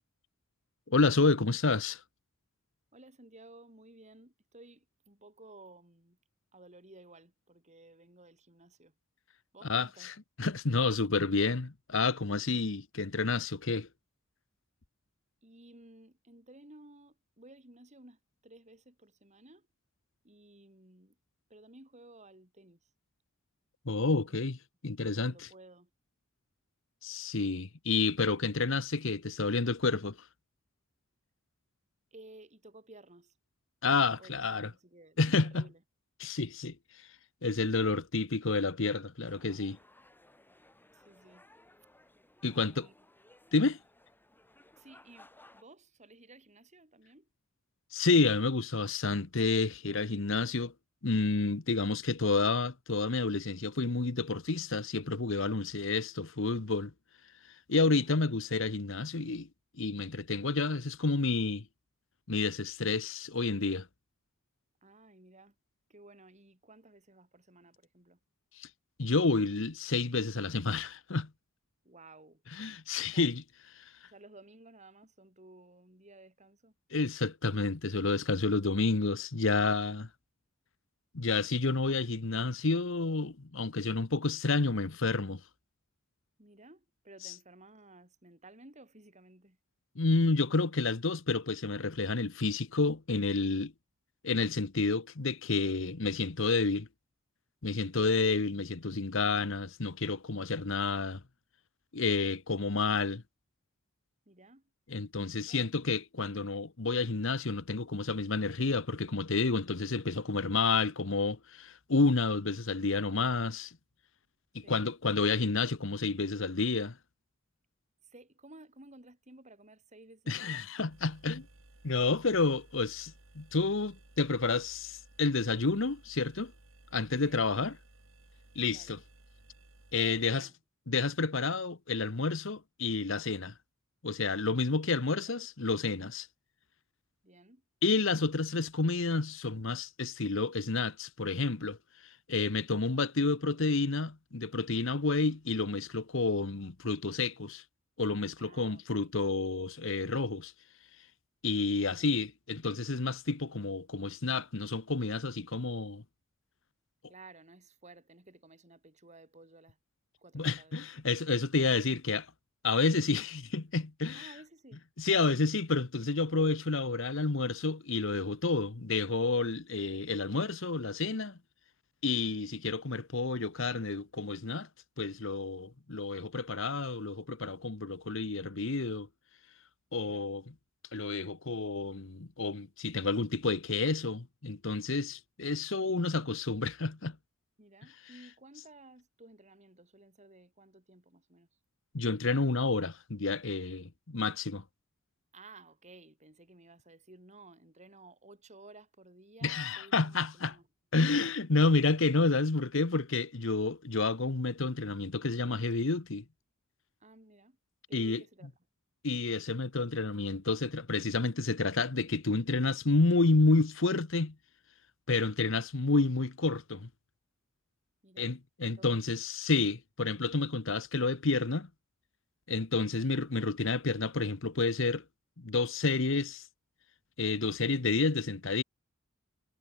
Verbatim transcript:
Hola Zoe, ¿cómo estás? Hola Santiago, muy bien. Estoy un poco mm, adolorida igual, porque vengo del gimnasio. ¿Vos cómo Ah, estás? no, súper bien. Ah, ¿cómo así? ¿Qué entrenaste o qué? Y mm, entreno, voy al gimnasio unas tres veces por semana, y, mm, pero también juego al tenis Oh, ok, cuando interesante. puedo. Sí, y pero ¿qué entrenaste que te está doliendo el cuerpo? Eh, y tocó piernas Ah, hoy, claro. así que terrible. Sí, sí, es el dolor típico de la pierna, claro que sí. Sí, sí. ¿Y cuánto? Y Dime. sí, ¿y vos solés ir al gimnasio también? Sí, a mí me gusta bastante ir al gimnasio. Mm, digamos que toda, toda mi adolescencia fui muy deportista, siempre jugué baloncesto, fútbol. Y ahorita me gusta ir al gimnasio y, y me entretengo allá. Ese es como mi, mi desestrés hoy en día. Ay, mira, qué bueno. ¿Y cuántas veces vas por semana, por ejemplo? Yo voy l- seis veces a la semana. Wow. O sea, Sí, o sea, los domingos nada más son tu día de descanso. exactamente. Solo descanso los domingos. Ya, ya si yo no voy al gimnasio, aunque suene un poco extraño, me enfermo. Mira, pero ¿te S- enfermas mentalmente o físicamente? mm, yo creo que las dos, pero pues se me refleja en el físico, en el, en el sentido de que me siento débil. Me siento débil, me siento sin ganas, no quiero como hacer nada, eh, como mal. Mira, Entonces no, siento que cuando no voy al gimnasio no tengo como esa misma energía, porque como te digo, entonces empiezo a comer mal, como una, dos veces al día no más. Y sí. cuando, cuando voy al gimnasio como seis veces al día. Se- ¿Cómo, cómo encontrás tiempo para comer seis veces al día? No, pero pues, tú te preparas el desayuno, ¿cierto? Antes de Sí, trabajar. claro. Listo. Eh, Bien. dejas, dejas preparado el almuerzo y la cena. O sea, lo mismo que almuerzas, lo cenas. Bien. Y las otras tres comidas son más estilo snacks. Por ejemplo, eh, me tomo un batido de proteína, de proteína whey y lo mezclo con frutos secos o lo mezclo con Ah, frutos eh, rojos. Y así, entonces es más tipo como, como snack, no son comidas así como... claro, no es fuerte, no es que te comes una pechuga de pollo a las cuatro de la tarde. Eso, eso te iba a decir que a, a veces sí. Ah, a veces sí. Sí, a veces sí, pero entonces yo aprovecho la hora del almuerzo y lo dejo todo. Dejo eh, el almuerzo, la cena y si quiero comer pollo, carne como snack, pues lo, lo dejo preparado, lo dejo preparado con brócoli hervido Mira, o lo dejo con, o si tengo algún tipo de queso. Entonces, eso uno se acostumbra. mira. ¿Y cuántas tus entrenamientos suelen ser de cuánto tiempo más o menos? Yo entreno una hora dia- eh, máximo. Ah, ok, pensé que me ibas a decir, no, entreno ocho horas por día, seis días a la semana. No, mira que no, ¿sabes por qué? Porque yo, yo hago un método de entrenamiento que se llama Heavy Duty Ah, mira, ¿qué, de qué y, se trata? y ese método de entrenamiento se tra- precisamente se trata de que tú entrenas muy, muy fuerte, pero entrenas muy, muy corto. Mira, En- todo. entonces, sí, por ejemplo, tú me contabas que lo de pierna, entonces mi, ru- mi rutina de pierna, por ejemplo, puede ser dos series, eh, dos series de diez de sentadilla.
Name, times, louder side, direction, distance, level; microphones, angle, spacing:
voice 1, 0.9-2.0 9.7-13.9 23.9-24.6 24.8-25.3 27.0-30.2 33.8-34.7 35.2-35.6 36.2-36.7 37.4-39.8 42.4-42.9 43.5-43.8 47.9-50.7 51.0-56.9 57.7-59.5 59.8-61.6 62.3-63.9 68.6-68.7 69.0-71.3 72.6-73.4 76.9-80.1 81.1-85.4 87.2-87.3 90.0-93.7 94.2-96.9 97.6-101.2 101.9-103.2 104.9-113.7 114.7-116.9 120.3-121.5 121.8-126.5 126.9-127.7 128.5-129.0 129.9-130.5 130.9-133.5 134.0-136.3 137.8-141.8 142.3-147.6 148.0-150.5 151.4-156.0 160.3-162.3 162.6-164.3 165.0-171.4 172.0-174.7 175.0-179.1 179.9-180.4 180.9-187.2 191.9-194.6 199.4-200.6 200.9-206.2 207.9-208.2 209.0-214.3 215.1-216.9 218.2-221.7 222.5-225.0 225.4-226.4 227.2-228.6, left 3 dB, 65° left, 1.0 m, -30 dB
voice 2, 2.9-6.2 6.5-8.9 9.5-10.1 15.4-19.7 20.2-21.2 21.5-22.9 24.3-24.6 25.2-25.9 32.1-33.3 34.2-34.4 34.7-35.8 37.5-37.8 40.9-41.5 42.5-42.9 44.8-45.3 45.5-47.3 57.9-58.4 64.8-65.5 65.9-68.2 71.8-72.4 73.0-73.3 74.0-76.7 86.4-89.6 98.0-98.5 104.2-104.7 105.3-105.7 114.6-114.9 118.0-121.1 127.2-127.5 128.7-129.0 130.3-130.6 135.2-135.5 137.2-137.6 148.4-149.1 151.9-152.1 157.1-159.8 160.2-160.8 164.1-164.8 172.2-172.5 179.9-180.3 187.6-191.5 195.3-200.7 207.0-207.6 207.9-208.6 218.0-218.4 218.7-219.0 223.0-223.1, right 2 dB, 35° right, 6.6 m, -56 dB
sound 1, 39.3-45.6, left 1 dB, 10° left, 4.7 m, -61 dB
sound 2, 120.9-130.4, right 1 dB, 70° right, 3.6 m, -59 dB
head